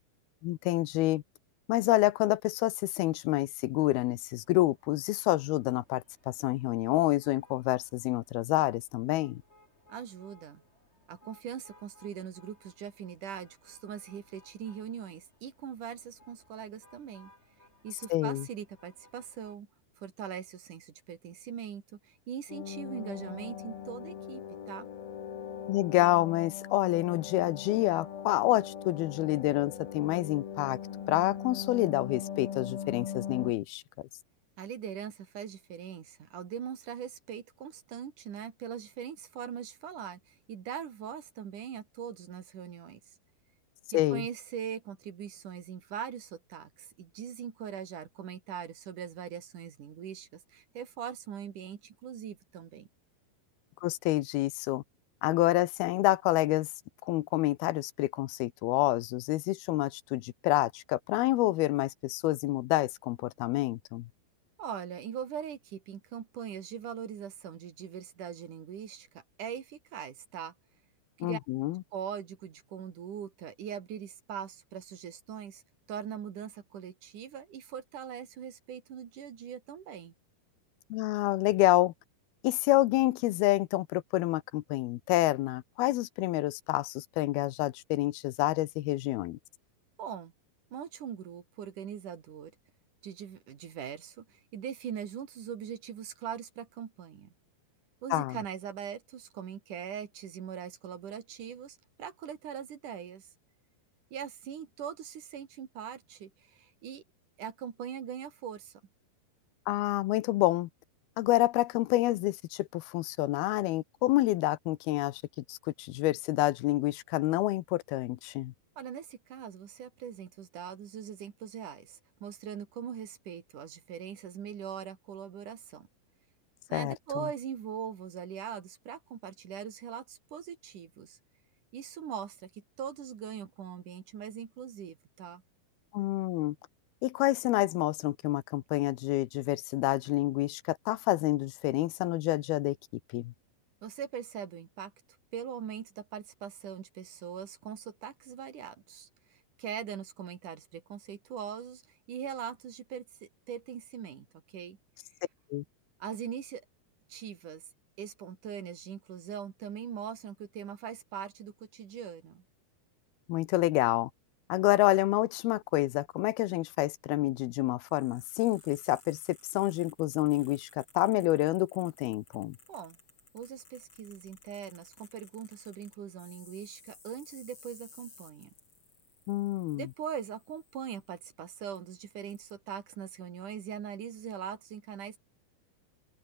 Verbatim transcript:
Entendi. Mas olha, quando a pessoa se sente mais segura nesses grupos, isso ajuda na participação em reuniões ou em conversas em outras áreas também? Ajuda. A confiança construída nos grupos de afinidade costuma se refletir em reuniões e conversas com os colegas também. Isso Sei. facilita a participação, fortalece o senso de pertencimento e incentiva o engajamento em toda a equipe, tá? Legal, mas olha, e no dia a dia, qual atitude de liderança tem mais impacto para consolidar o respeito às diferenças linguísticas? A liderança faz diferença ao demonstrar respeito constante, né, pelas diferentes formas de falar e dar voz também a todos nas reuniões. Sei. Reconhecer contribuições em vários sotaques e desencorajar comentários sobre as variações linguísticas reforça um ambiente inclusivo também. Gostei disso. Agora, se ainda há colegas com comentários preconceituosos, existe uma atitude prática para envolver mais pessoas e mudar esse comportamento? Olha, envolver a equipe em campanhas de valorização de diversidade linguística é eficaz, tá? Criar um Uhum. código de conduta e abrir espaço para sugestões torna a mudança coletiva e fortalece o respeito no dia a dia também. Ah, legal. E se alguém quiser, então, propor uma campanha interna, quais os primeiros passos para engajar diferentes áreas e regiões? Bom, monte um grupo organizador de div- diverso e defina juntos os objetivos claros para a campanha. Use Tá. canais abertos, como enquetes e murais colaborativos, para coletar as ideias. E assim todos se sentem parte e a campanha ganha força. Ah, muito bom. Agora, para campanhas desse tipo funcionarem, como lidar com quem acha que discutir diversidade linguística não é importante? Olha, nesse caso, você apresenta os dados e os exemplos reais, mostrando como o respeito às diferenças melhora a colaboração. Né? Certo. Depois, envolva os aliados para compartilhar os relatos positivos. Isso mostra que todos ganham com um ambiente mais inclusivo, tá? Hum. E quais sinais mostram que uma campanha de diversidade linguística está fazendo diferença no dia a dia da equipe? Você percebe o impacto pelo aumento da participação de pessoas com sotaques variados, queda nos comentários preconceituosos e relatos de perce- pertencimento, ok? Sei. As iniciativas espontâneas de inclusão também mostram que o tema faz parte do cotidiano. Muito legal. Agora, olha, uma última coisa, como é que a gente faz para medir de uma forma simples se a percepção de inclusão linguística está melhorando com o tempo? Bom, use as pesquisas internas com perguntas sobre inclusão linguística antes e depois da campanha. Hum. Depois, acompanhe a participação dos diferentes sotaques nas reuniões e analise os relatos em canais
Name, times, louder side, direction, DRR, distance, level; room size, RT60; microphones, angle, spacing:
voice 1, 0.4-1.2 1.7-9.4 18.1-18.5 25.7-30.8 31.1-33.8 43.9-44.3 53.8-54.8 55.2-56.7 57.0-64.1 71.2-71.8 80.9-81.9 82.4-89.4 98.1-98.4 109.7-110.7 111.2-115.2 115.5-118.5 126.7-127.3 135.9-136.6 137.0-142.8 143.1-143.3 155.5-155.6 163.3-164.1 164.5-172.6 179.3-179.9, left 17 dB, 90° left, 2.7 m, -28 dB
sound 1, 4.2-19.6, left 1 dB, 15° left, 7.9 m, -63 dB
voice 2, 9.9-10.6 11.1-17.3 17.8-19.7 20.0-24.4 24.7-24.9 34.6-43.0 43.9-52.9 64.6-70.5 71.2-71.4 71.9-75.6 75.9-80.1 90.0-90.3 90.7-92.5 93.0-97.3 98.0-103.3 104.1-107.0 107.4-108.7 118.8-125.9 126.7-131.2 131.7-135.4 143.8-144.9 145.3-153.1 153.5-154.8 156.0-156.6 157.1-157.6 158.0-162.4 172.7-173.0 173.3-178.5 179.8-185.2, right 8 dB, 60° right, 3.4 m, -41 dB
sound 2, 22.5-33.5, left 9 dB, 70° left, 4.4 m, -40 dB
sound 3, 167.9-181.3 181.8-181.9 182.3-182.5, left 4 dB, 35° left, 6.5 m, -58 dB
open air
omnidirectional pair, 4.4 m